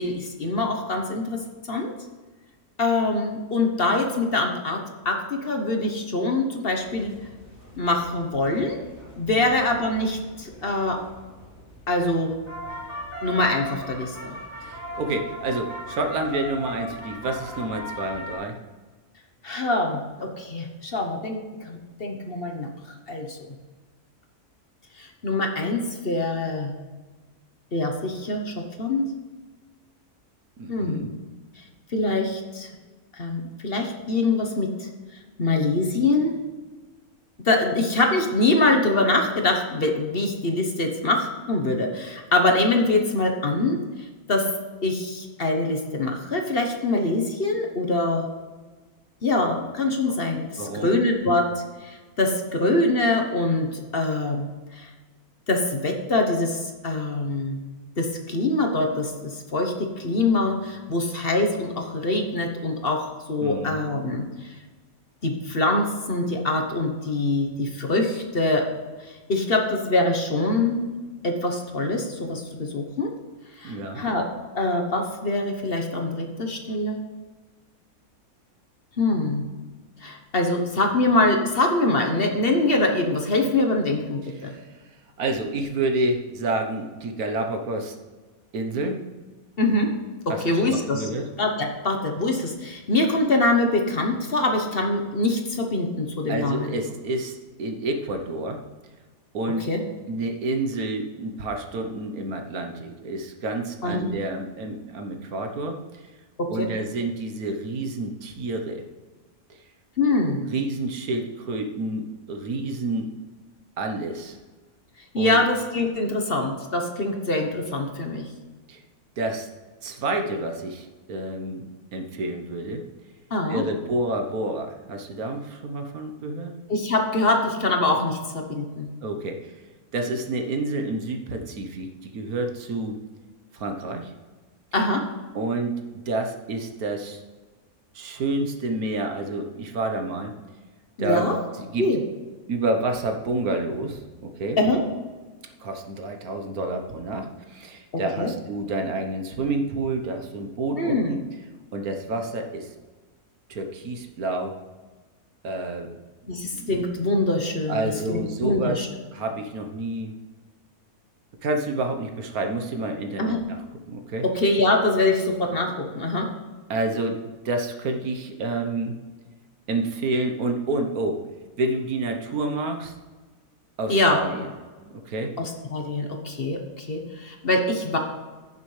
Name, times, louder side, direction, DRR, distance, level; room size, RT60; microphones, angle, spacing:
voice 1, 0.0-1.9 2.8-7.2 7.8-8.8 9.2-11.0 11.9-12.3 13.2-14.4 19.4-22.7 23.1-23.4 25.0-26.7 27.7-29.1 30.7-31.1 31.6-31.7 31.9-32.7 33.1-34.9 35.4-36.4 37.4-43.8 44.3-44.5 44.8-48.3 49.2-54.9 55.5-57.6 58.0-64.5 65.2-68.7 69.3-70.9 71.2-73.1 73.6-74.2 74.5-77.0 79.0-79.4 80.0-84.5 89.6-89.9 90.3-91.1 91.4-96.8 99.7-99.8 103.8-104.1 106.4-106.7 110.0-110.5 115.1-118.3 123.3-123.6 126.7-128.9 134.7-135.0 141.0-141.4 141.8-142.0 144.6-144.8 148.2-148.3 150.7-151.1 156.3-158.9 163.2-163.4 164.2-166.3 173.9-174.2 175.4-178.0, left 2 dB, 45° left, 3 dB, 1.2 m, -24 dB
sound 1, 6.8-18.3, equal, 10° left, 2.9 m, -38 dB
voice 2, 14.6-18.6 30.6-31.1 50.1-50.2 50.6-50.9 63.4-63.8 73.6-74.0 84.3-84.7 85.2-88.0 88.5-89.0 90.3-91.3 96.3-98.6 99.3-99.6 100.1-106.1 106.5-108.8 109.5-109.6 110.0-110.1 110.5-113.1 113.8-114.4 115.2-115.4 118.7-118.8 119.2-119.5 119.8-122.8 123.5-126.5 129.0-129.6 129.9-133.0 133.5-134.1 135.3-137.2 137.9-140.3 141.0-141.3 141.6-141.9 142.5-144.6 145.6-151.2 151.7-152.7 153.5-154.6 155.4-155.9 156.2-156.8 157.7-158.9 159.1-160.1 161.4-163.6 163.9-164.2 166.7-167.2 167.4-169.0 169.7-171.2 171.6-172.9 173.8-174.5 175.0-175.3, right 2 dB, 75° right, 4 dB, 1.5 m, -29 dB
15.5 x 6.9 x 3.3 m, 1.3 s
omnidirectional pair, 1.6 m